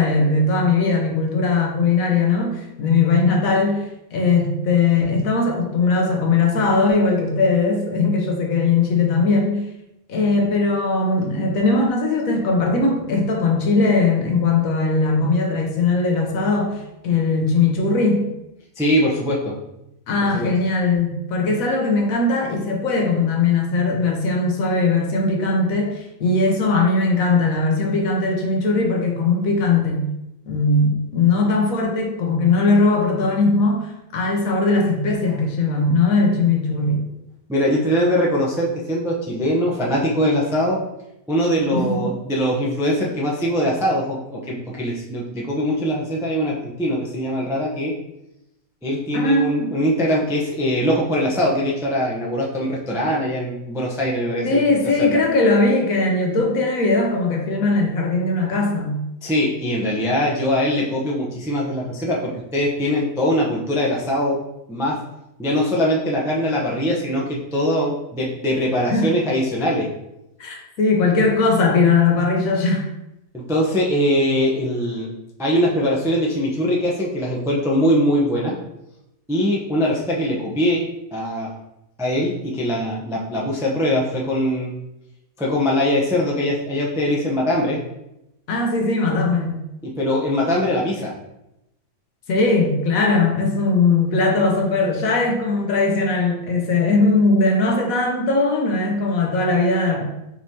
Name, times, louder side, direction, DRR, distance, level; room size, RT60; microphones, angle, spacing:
voice 1, 0.0-9.6 10.1-18.3 20.1-30.0 30.5-37.0 41.7-42.1 49.1-49.7 54.4-59.0 68.9-69.1 70.4-72.8 88.5-89.6 92.3-100.0, left 3 dB, 70° left, 1 dB, 1.3 m, -19 dB
voice 2, 18.8-19.6 20.3-20.5 37.5-40.8 41.3-47.9 48.8-54.7 55.0-55.1 59.2-64.4 64.7-65.0 65.4-67.2 67.5-69.9 73.3-75.1 75.4-78.5 79.3-80.8 81.1-81.5 82.0-84.7 85.4-87.8 89.8-91.1, equal, 5° right, -4 dB, 0.3 m, -22 dB
4.7 x 4.1 x 2.8 m, 0.87 s
omnidirectional pair, 1.5 m